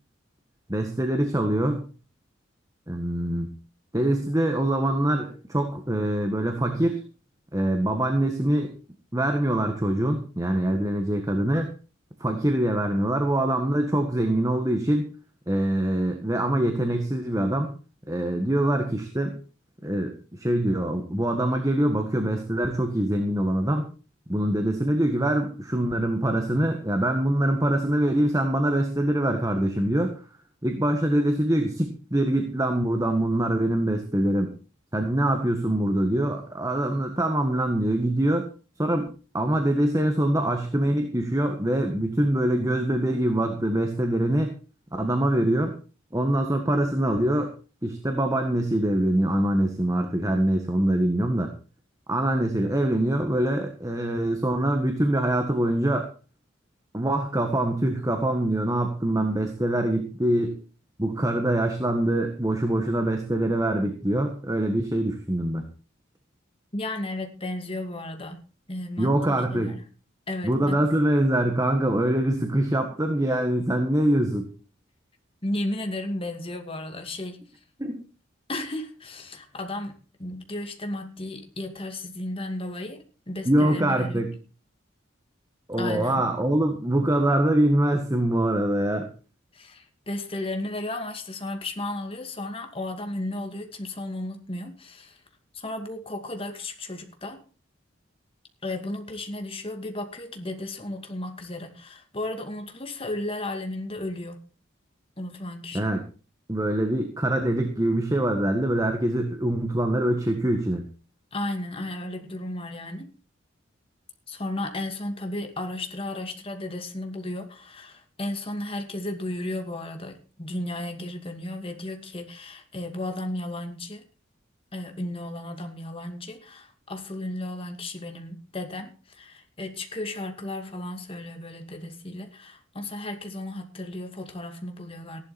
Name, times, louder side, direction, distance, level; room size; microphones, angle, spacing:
voice 1, 0.7-1.8 2.9-3.5 3.9-7.0 7.5-8.8 9.1-11.7 12.2-15.1 15.5-17.7 18.1-19.4 19.8-23.8 24.3-30.3 30.6-34.6 34.9-38.5 38.8-39.1 39.3-44.5 44.9-45.7 46.1-47.5 47.8-51.5 52.1-56.1 56.9-60.6 61.0-65.6 69.0-69.8 70.4-74.5 77.8-78.0 83.4-84.3 85.7-89.1 105.7-106.0 106.5-110.8, right 1 dB, 15° right, 1.6 m, -24 dB
voice 2, 66.7-68.4 68.7-69.8 70.3-70.8 75.4-77.4 78.5-84.3 85.8-86.2 89.5-95.2 95.5-97.4 98.6-104.4 105.2-105.8 111.3-113.1 114.3-124.0 124.7-135.2, left 1 dB, 30° left, 2.4 m, -34 dB
15.5 x 11.5 x 4.3 m
head